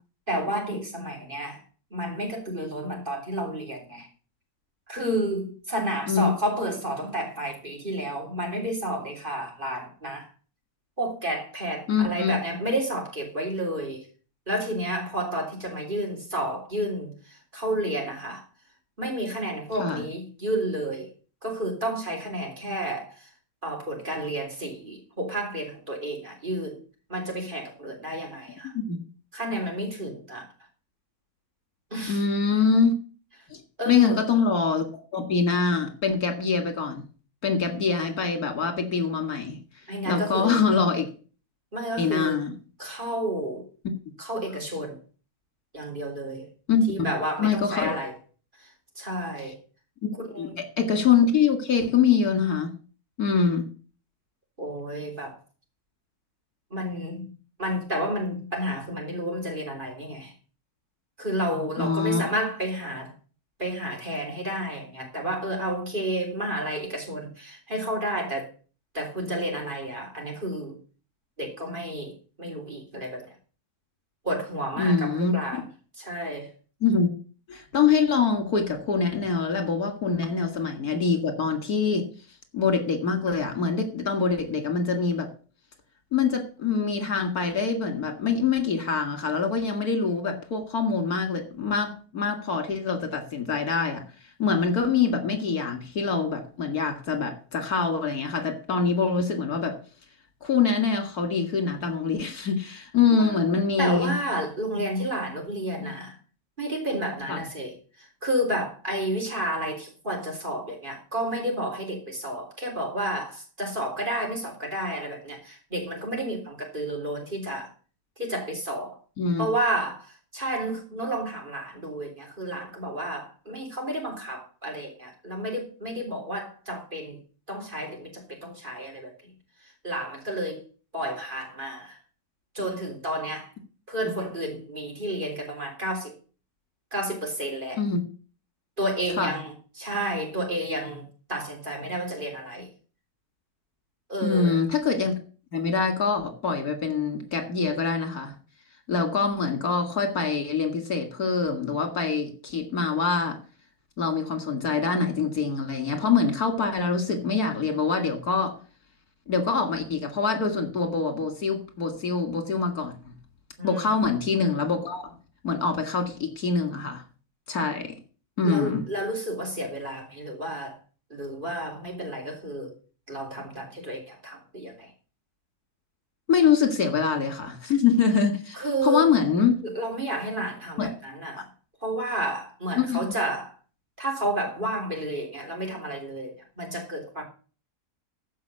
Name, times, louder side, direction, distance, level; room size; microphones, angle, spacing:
voice 1, 0.3-1.6 1.9-4.1 4.9-10.3 11.0-14.1 14.5-18.5 19.0-21.1 21.4-23.3 23.6-26.8 27.1-28.7 29.3-30.5 31.9-32.3 33.8-34.2 39.9-40.7 41.7-42.4 42.8-43.7 44.2-45.0 45.7-46.5 46.9-48.2 48.6-49.6 50.2-50.6 54.6-55.4 56.7-57.3 57.6-60.3 61.2-63.1 63.6-68.5 68.9-70.8 71.4-73.4 74.2-75.7 75.9-76.5 103.1-103.3 103.8-106.2 106.6-117.7 118.2-119.0 119.4-127.2 127.5-129.3 129.6-130.6 130.9-132.0 132.5-133.5 133.9-136.1 136.9-137.8 138.8-142.7 144.1-144.6 163.6-163.9 168.4-170.8 171.1-172.7 173.1-174.9 178.5-179.1 179.6-181.5 181.8-183.6 184.0-187.2, right 1 dB, 35° right, 3.7 m, -31 dB
voice 2, 11.9-12.3 19.8-20.0 28.6-29.0 32.1-33.0 33.5-33.6 33.9-34.8 35.1-37.0 37.4-39.6 40.1-41.1 42.0-42.5 43.8-43.9 46.7-47.1 47.4-48.0 50.0-50.1 50.4-50.5 50.8-52.7 53.2-53.7 61.8-62.3 74.8-75.3 76.8-77.1 77.5-82.1 82.5-85.3 86.1-94.0 94.4-99.8 100.4-104.2 105.8-105.9 107.3-107.4 119.2-119.5 137.8-138.0 139.2-139.3 144.2-145.1 145.5-148.3 148.9-153.4 154.0-158.5 159.3-163.0 163.6-165.1 165.4-167.0 167.5-168.0 168.4-168.8 176.3-179.6 180.8-180.9 182.8-183.0, left 5 dB, 75° left, 2.6 m, -24 dB
14.5 x 5.5 x 6.7 m
omnidirectional pair, 1.6 m